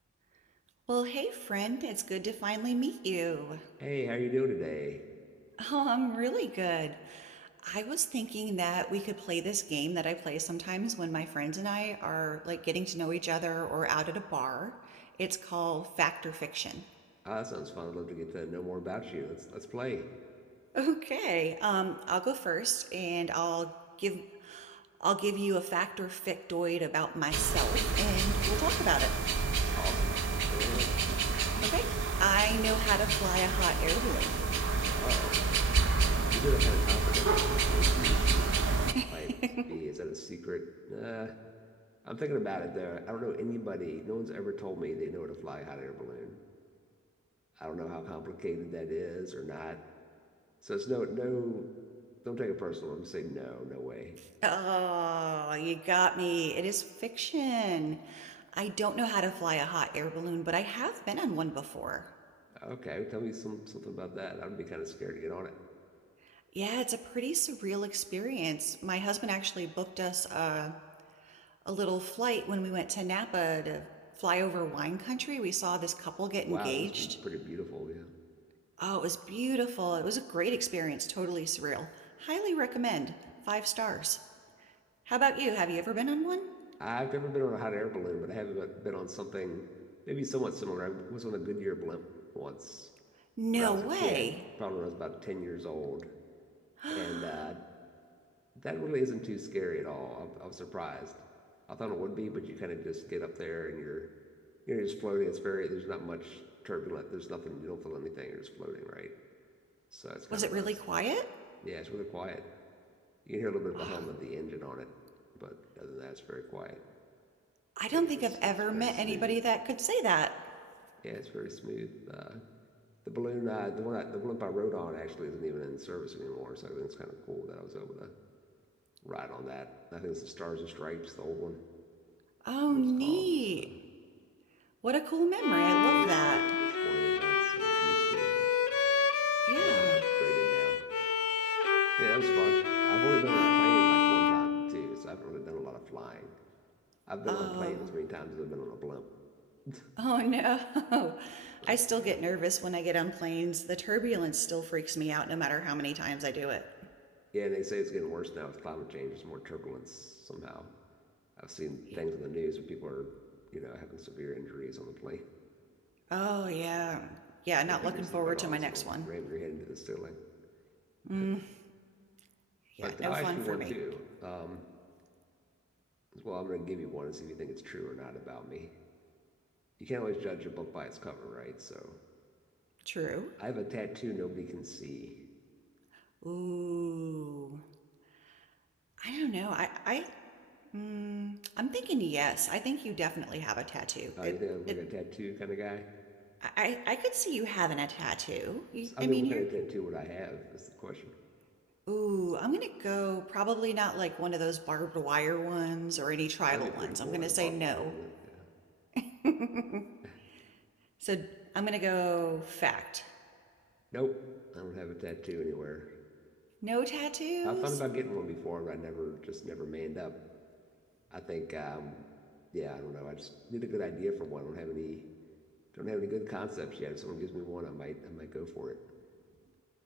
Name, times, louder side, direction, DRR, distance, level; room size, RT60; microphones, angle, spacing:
voice 1, 0.9-3.7 5.6-16.8 20.7-23.7 24.0-29.2 31.6-34.5 38.9-39.8 54.4-62.1 66.5-70.8 71.3-73.9 74.2-77.1 78.8-83.2 83.5-84.2 85.1-86.5 93.4-94.3 96.8-97.4 110.3-111.4 113.8-114.0 117.8-120.4 132.4-133.7 134.8-136.4 139.5-140.1 143.3-143.5 147.3-147.9 150.0-156.7 166.1-167.2 167.5-169.1 171.1-171.5 172.8-173.7 182.9-183.3 186.2-187.7 189.0-190.1 190.7-194.4 194.7-194.8 196.4-199.4 201.9-207.9 208.9-209.9 210.3-210.4 211.0-213.1 216.6-217.7, right 5 dB, 35° right, 14 dB, 0.4 m, -33 dB
voice 2, 3.8-5.0 17.2-20.1 29.7-30.2 30.4-30.9 34.9-35.5 36.3-38.3 39.1-39.3 39.7-41.4 42.0-46.4 47.6-49.8 50.6-51.7 52.2-54.2 62.5-65.5 76.5-78.1 86.8-89.7 90.1-92.1 92.3-92.9 93.5-94.3 94.6-96.1 96.9-97.6 98.6-101.1 101.7-104.1 104.7-109.1 109.9-110.7 111.6-112.5 113.3-114.9 115.3-116.8 117.9-119.4 121.0-122.4 123.0-128.1 129.0-131.6 132.7-133.3 133.5-133.7 135.7-138.5 139.6-140.8 142.0-146.3 147.1-149.0 149.7-149.9 151.6-151.8 157.3-160.7 161.4-163.1 163.5-165.3 166.9-167.0 167.7-170.2 171.1-171.3 172.8-174.6 176.1-178.7 179.8-182.0 183.4-185.2 194.2-195.9 198.8-201.1 206.5-208.5 210.0-210.2 213.9-214.2 214.5-215.9 217.4-220.2 221.1-222.0 222.5-225.0 225.7-228.8, equal, 5° right, 6 dB, 0.9 m, -39 dB
sound 1, 27.3-38.9, right 4 dB, 60° right, 0.7 m, -29 dB
Bowed string instrument, 135.4-145.2, left 7 dB, 75° left, 0.5 m, -28 dB
29.5 x 11.0 x 4.3 m, 2.4 s
head